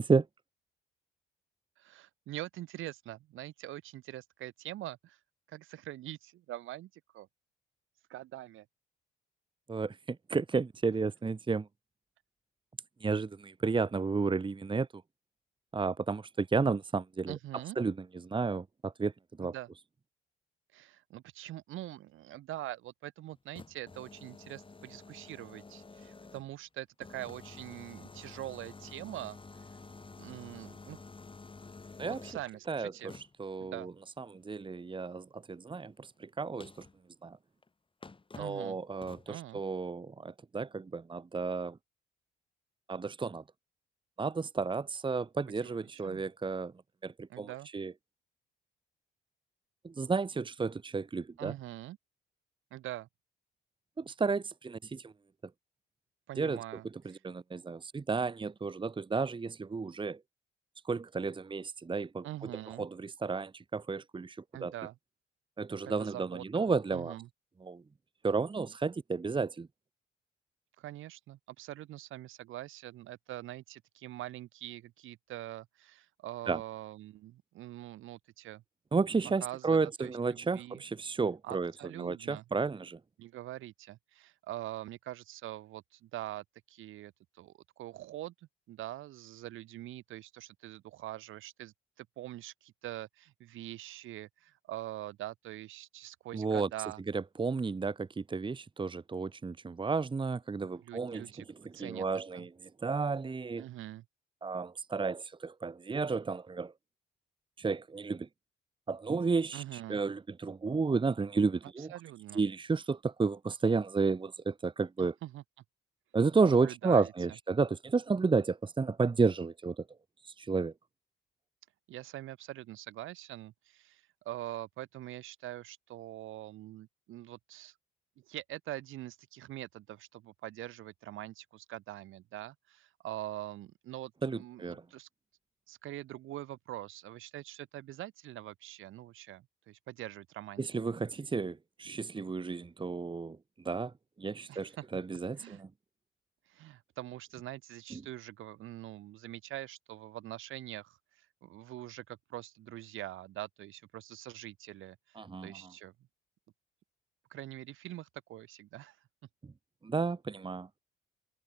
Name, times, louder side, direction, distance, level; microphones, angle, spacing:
voice 1, 1.8-5.2 5.5-7.3 8.1-8.7 17.3-17.8 19.4-19.7 20.7-29.4 30.2-31.0 32.0-33.1 33.6-33.9 38.4-38.8 39.3-39.6 45.6-46.2 47.3-47.7 51.4-52.0 52.7-53.1 56.3-57.2 62.2-62.9 64.5-65.0 65.8-67.3 70.8-78.6 79.4-80.8 81.4-82.4 83.2-88.3 88.7-97.0 100.8-101.5 101.7-102.1 102.3-102.5 103.6-104.0 109.5-110.0 111.8-112.4 115.0-115.4 116.4-117.1 121.9-127.7 128.2-135.1 135.7-140.9 144.5-144.8 145.4-145.6 146.5-155.9 157.3-159.0, right 14 dB, 85° right, 6.4 m, -44 dB
voice 2, 9.7-11.7 13.0-15.0 15.7-17.3 17.8-17.9 18.2-19.1 19.4-19.5 32.0-32.2 32.7-32.9 33.4-33.9 34.2-36.8 37.2-37.4 38.4-41.8 42.9-43.4 44.2-46.7 47.0-47.5 47.7-47.9 49.8-51.5 54.0-55.1 56.4-56.6 57.0-60.2 60.8-62.2 62.8-64.7 65.6-67.2 67.6-67.8 68.2-69.7 76.5-76.6 78.9-81.7 82.0-83.0 96.3-96.7 97.1-103.6 104.4-106.7 107.6-108.3 108.9-111.9 112.3-115.1 116.1-119.8 120.4-120.7 134.2-134.8 140.6-143.4 143.6-143.9 144.2-145.7 155.2-155.6 159.8-160.7, right 4 dB, 25° right, 1.2 m, -32 dB
sound 1, 23.3-26.6 27.0-32.5 33.1-33.4 35.8-35.9 36.6-37.0 37.6-37.7 38.0-38.6 39.0-39.3, left 3 dB, 25° left, 7.8 m, -50 dB
cardioid pair, 90°, 20 cm